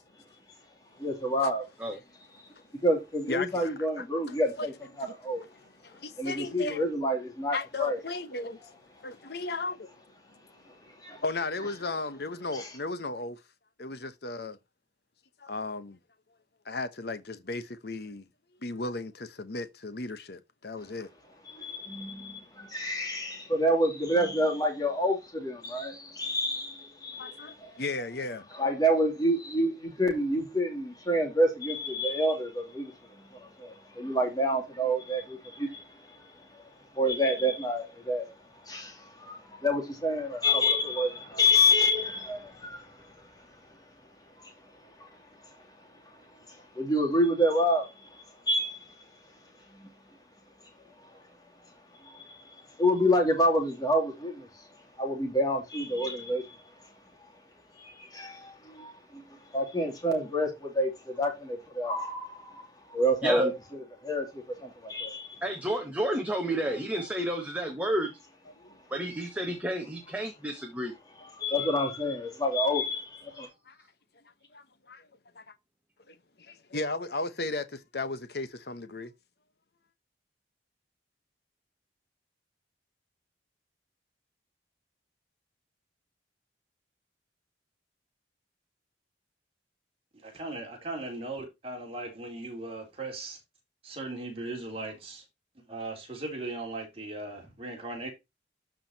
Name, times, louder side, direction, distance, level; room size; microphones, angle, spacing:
voice 1, 1.0-1.7 2.8-5.4 6.2-8.0 11.0-11.2 12.5-12.8 21.4-27.8 28.5-38.3 38.6-43.3 44.4-44.5 45.0-45.1 46.5-49.0 49.7-49.9 51.0-51.1 52.0-54.7 55.0-56.6 57.2-57.3 57.8-63.5 64.0-65.4 71.2-73.5, left 1 dB, 20° left, 2.8 m, -28 dB
voice 2, 3.3-3.7 4.6-4.7 5.0-5.2 5.8-6.9 7.5-8.6 9.0-9.9 11.2-13.4 13.8-14.6 15.4-16.0 16.7-18.2 18.6-21.1 27.2-28.4 68.6-68.7 73.7-73.8 74.5-75.0 76.5-77.6 77.9-79.1, left 3 dB, 60° left, 1.0 m, -35 dB
voice 3, 65.4-68.1 68.9-70.9, right 1 dB, 10° right, 1.5 m, -30 dB
voice 4, 90.2-93.4 93.8-95.2 95.6-98.1, right 2 dB, 30° right, 3.7 m, -38 dB
13.0 x 5.0 x 2.8 m
head